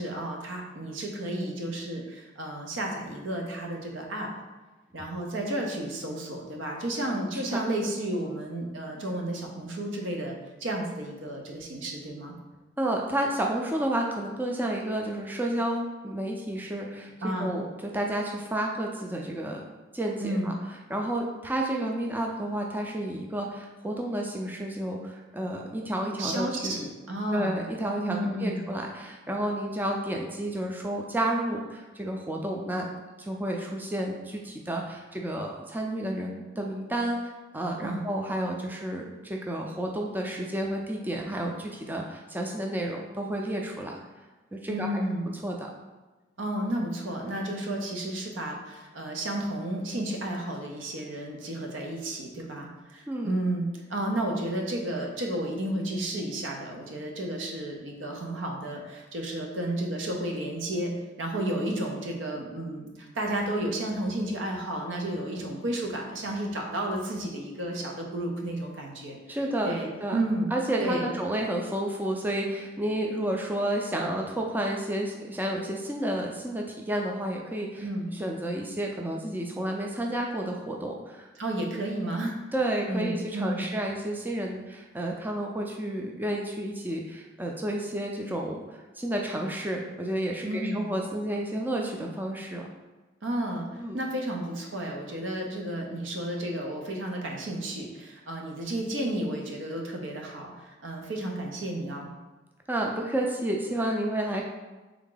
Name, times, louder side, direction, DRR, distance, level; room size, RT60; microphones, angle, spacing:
voice 1, 0.0-4.3 4.9-12.3 17.2-17.5 20.2-20.5 26.2-27.6 28.1-28.6 37.8-38.1 44.7-45.3 46.4-60.9 61.2-69.4 69.6-70.5 70.8-71.2 77.8-78.1 81.4-82.4 82.9-83.7 90.4-90.8 93.2-102.1, right 1 dB, 85° right, 1 dB, 0.8 m, -32 dB
voice 2, 12.8-17.7 17.9-19.6 19.9-20.5 20.9-26.8 27.3-32.9 33.2-44.0 44.5-44.9 45.4-45.7 53.1-53.3 69.3-70.2 70.5-81.3 82.5-92.7 93.8-94.0 102.7-104.4, right 1 dB, 10° right, 0 dB, 0.4 m, -31 dB
3.7 x 3.5 x 3.9 m, 1.2 s
head